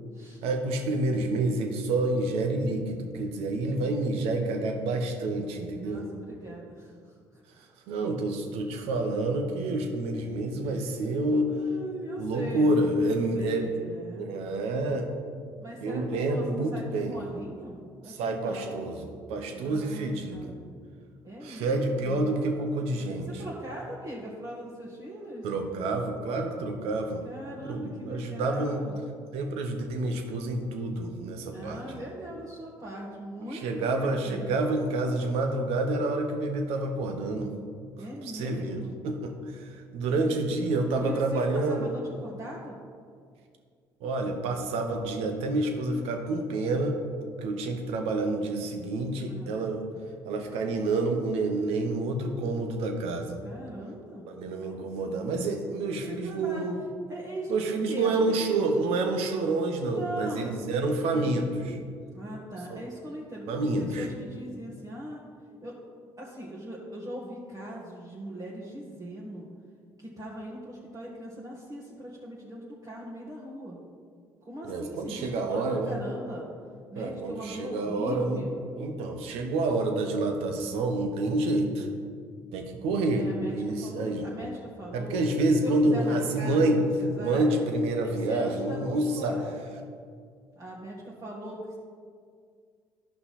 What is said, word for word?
É, os primeiros meses ele só ingere líquido, quer dizer, aí ele vai mijar e cagar bastante, Nossa, entendeu? obrigada. Não, tô, tô te falando que os primeiros meses vai ser o- Ah, eu sei, loucura. eu sei. É, É. é, é, Mas eu será que o lembro rosto muito sai bem bem. molinho? Acho que Sai sai. pastoso, pastoso e Imagina, fedido. cara. É Fede pior do que cocô de Você gente. trocava, amiga, a fralda dos seus filhos? Trocava, claro que trocava. Caramba, que Eu ajudava, legal. sempre ajudei minha esposa em tudo nessa Ah, parte. legal a sua parte. Muito Chegava, legal. chegava em casa de madrugada, era a hora que o bebê estava acordando. Pra É você ver. mesmo. Durante o dia eu E estava você passava a trabalhando. noite acordado? Olha, passava o dia até minha esposa ficar com pena, que eu tinha que trabalhar no dia seguinte, ela, Uhum. ela ficar ninando o neném no outro cômodo da casa, Caramba. para mim não me incomodar. Mas é, meus Tem que filhos trabalhar. não, É, é isso que meus eu filhos não eram, entendo. cho- não eram chorões, não, mas Não, eles eram famintos. ah, tá. É Só isso que eu não entendo, porque as famintos. pessoas me dizem assim, ah, eu, assim, eu já, eu já ouvi casos de mulheres dizendo que estava indo para o hospital e a criança nascia assim, praticamente dentro do carro, no meio da rua. Como É, assim? quando Sim, chega a demora pra hora, né? caramba, É, né? De quando tomar chega a hora. Clomid. Então, chegou a hora da dilatação, não tem jeito. Tem que É, a correr. médica Isso falou, a aí. médica É porque às falou que vezes se eu quando quiser nasce marcar mãe, mãe de cesárea, primeira tem que ser antes viagem, da não, não sabe. menstruação. A médica falou que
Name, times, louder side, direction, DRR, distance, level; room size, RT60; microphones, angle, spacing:
voice 1, 0.4-6.1 7.9-11.5 12.2-13.7 14.1-15.1 15.8-17.2 18.1-20.5 21.4-23.3 25.4-27.2 27.6-28.8 29.3-31.8 33.5-37.5 38.2-38.8 39.0-39.6 39.9-41.9 44.0-47.0 47.4-49.8 50.2-53.4 54.3-56.8 57.5-61.8 62.7-62.8 63.5-64.1 74.6-76.0 77.0-78.4 78.8-81.9 82.5-84.3 84.9-86.8 87.2-89.3, right 2 dB, 75° right, 4 dB, 1.1 m, -28 dB
voice 2, 5.8-7.7 10.6-10.9 11.5-14.3 15.6-18.7 19.5-20.6 21.2-22.7 23.1-25.5 27.2-28.9 31.5-34.6 38.0-38.9 40.1-40.3 41.0-42.8 49.2-49.6 53.4-55.2 56.0-56.6 57.1-58.5 59.9-61.4 62.1-65.2 65.6-65.8 66.2-69.5 70.0-73.8 74.4-76.5 76.9-78.6 83.1-85.2 85.6-87.6 88.0-89.5 90.6-91.8, right 1 dB, 35° right, -6 dB, 1.9 m, -40 dB
11.5 x 5.6 x 4.3 m, 2.1 s
hypercardioid pair, 60°, 10 cm